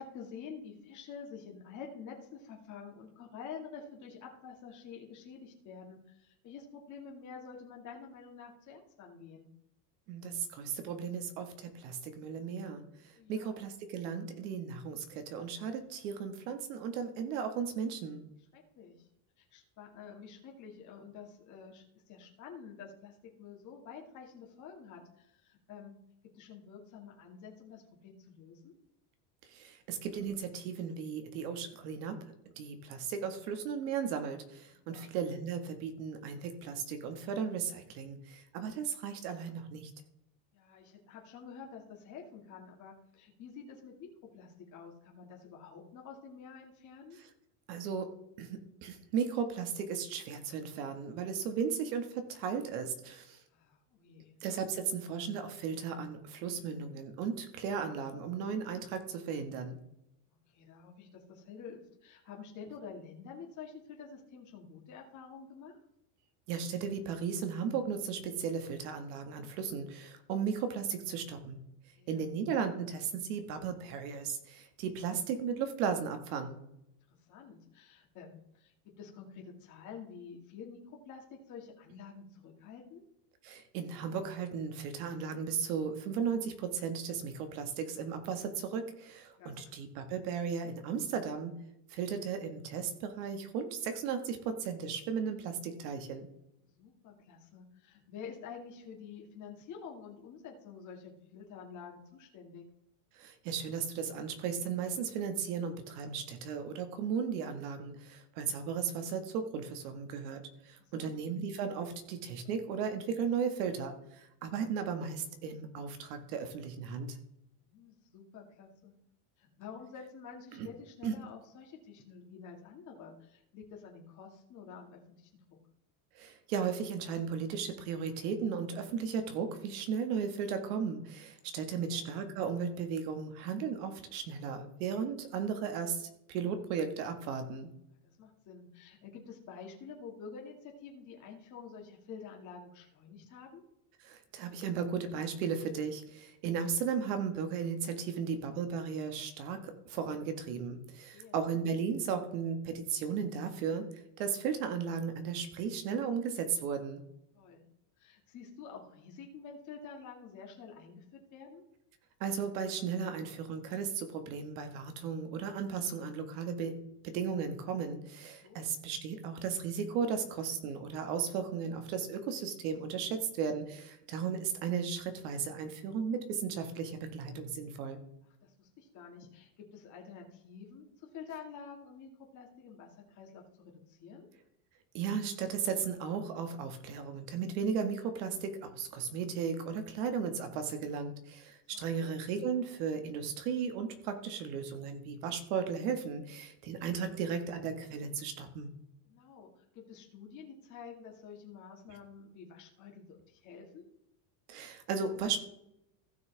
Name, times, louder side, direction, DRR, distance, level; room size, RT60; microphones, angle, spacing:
voice 1, 0.0-9.5 13.1-13.7 18.5-19.1 19.4-26.0 26.2-28.7 34.7-35.1 40.5-47.2 53.5-54.3 60.3-65.8 72.0-72.5 77.1-83.0 89.4-89.8 96.7-102.6 111.0-111.2 117.7-118.9 119.4-125.4 131.8-132.0 138.0-143.6 151.1-151.4 157.3-157.7 158.0-161.7 168.4-168.7 178.4-184.3 191.7-192.2 199.1-203.9, left 6 dB, 40° left, 0 dB, 2.2 m, -49 dB
voice 2, 10.1-12.8 13.3-18.2 29.5-32.2 32.6-39.9 47.7-48.1 48.4-53.4 54.4-59.8 66.5-71.6 72.1-76.6 83.4-91.5 91.9-96.3 103.2-117.2 120.5-120.7 121.0-121.2 126.2-137.7 144.0-153.9 154.2-157.0 162.2-166.7 167.0-178.0 184.9-198.7 204.5-205.4, right 6 dB, 70° right, 7 dB, 1.9 m, -35 dB
15.5 x 6.4 x 3.5 m, 0.81 s
cardioid pair, 155°, 47 cm